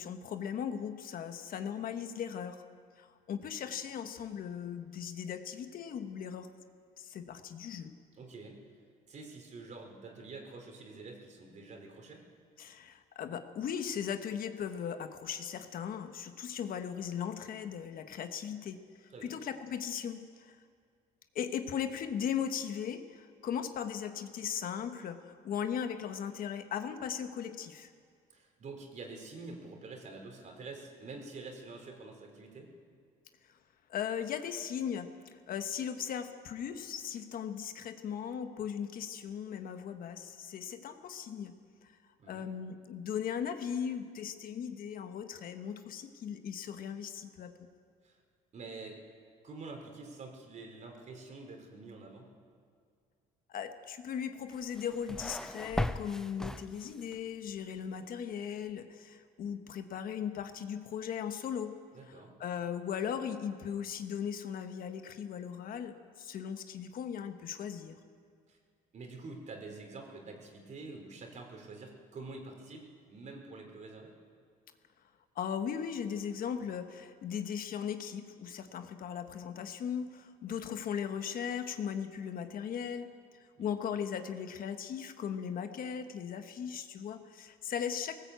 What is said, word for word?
de problèmes en groupe, ça, ça normalise l'erreur. On peut chercher ensemble euh, des idées d'activités où l'erreur fait partie du jeu. Ok. Tu sais si ce genre d'atelier accroche aussi les élèves qui sont déjà décrochés? Ah bah, oui, ces ateliers peuvent accrocher certains, surtout si on valorise l'entraide, la créativité, Très bien. plutôt que la compétition. Et, et pour les plus démotivés, commence par des activités simples ou en lien avec leurs intérêts avant de passer au collectif. Donc il y a des signes pour repérer si un ado se intéresse, même s'il reste silencieux pendant cette activité? Euh, Il y a des signes. Euh, s'il observe plus, s'il tente discrètement, pose une question, même à voix basse, c'est c'est un bon signe. Euh, Mhm. Donner un avis ou tester une idée en retrait montre aussi qu'il il se réinvestit peu à peu. Mais comment l'impliquer sans qu'il ait l'impression d'être mis en avant? Euh, tu peux lui proposer des rôles discrets comme noter les idées, gérer le matériel ou préparer une partie du projet en solo. D'accord. Euh, ou alors, il, il peut aussi donner son avis à l'écrit ou à l'oral, selon ce qui lui convient, il peut choisir. Mais du coup, tu as des exemples d'activités où chacun peut choisir comment il participe, même pour les plus réservés? Ah oui, oui, j'ai des exemples, euh, des défis en équipe où certains préparent la présentation, d'autres font les recherches ou manipulent le matériel, ou encore les ateliers créatifs comme les maquettes, les affiches, tu vois. Ça laisse chaque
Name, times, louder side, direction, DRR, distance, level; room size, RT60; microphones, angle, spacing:
voice 1, 0.0-2.6 3.0-6.5 7.0-7.9 12.6-18.8 19.2-20.6 21.3-27.9 33.9-41.5 41.8-41.9 42.3-47.7 53.5-61.8 62.0-68.0 75.3-83.1 83.6-88.2, left 8 dB, 55° left, 8 dB, 1.3 m, -38 dB
voice 2, 8.2-8.6 9.1-12.3 19.1-19.4 28.3-32.7 42.2-42.5 48.0-48.2 48.5-49.0 49.4-52.3 61.9-62.3 68.5-68.6 68.9-74.1 83.6-83.7, right 3 dB, 45° right, 3 dB, 3.7 m, -47 dB
sound 1, 54.5-57.2, left 1 dB, 5° left, 0.6 m, -37 dB
18.5 x 17.5 x 8.2 m, 2.1 s
cardioid pair, 110°, 17 cm